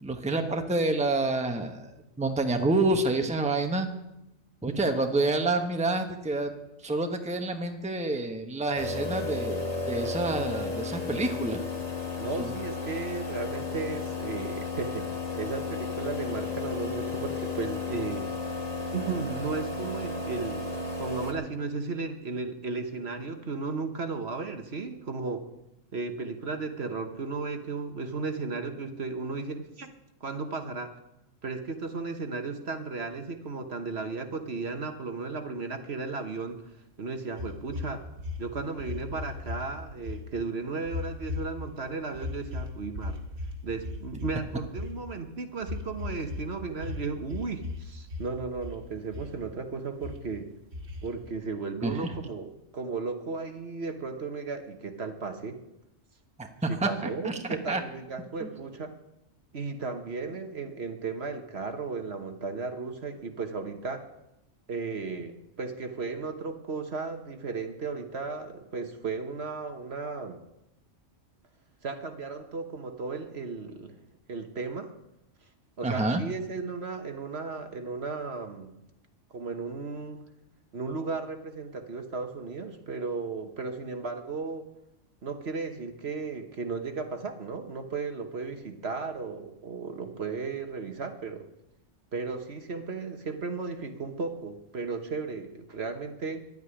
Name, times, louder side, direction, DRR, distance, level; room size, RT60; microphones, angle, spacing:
voice 1, 0.0-3.9 4.6-6.5 6.8-9.6 9.9-11.6 12.4-12.5 51.8-52.1 56.4-56.9 57.2-57.4 57.7-57.8 58.4-58.5 75.8-76.2, right 2 dB, 5° right, 5 dB, 1.1 m, -28 dB
sound 1, 8.8-21.3, left 4 dB, 30° left, 2.0 m, -33 dB
voice 2, 12.2-18.3 18.9-25.5 25.9-29.9 30.2-30.9 31.4-36.6 37.0-38.0 38.4-43.2 43.6-50.5 51.0-55.6 56.7-58.9 59.5-64.0 64.7-70.4 71.8-74.0 74.3-74.9 75.8-78.7 79.3-80.2 80.7-84.7 85.2-91.5 92.1-96.4, right 4 dB, 55° right, 6 dB, 1.4 m, -35 dB
sound 2, 37.4-39.6 39.9-40.2 40.8-41.7 42.1-45.1 45.6-46.5 46.8-47.8 48.1-48.8 49.1-49.6 50.0-50.2 50.7-51.3, left 3 dB, 70° right, 2.0 m, -36 dB
11.5 x 8.8 x 9.9 m, 0.88 s
omnidirectional pair, 1.4 m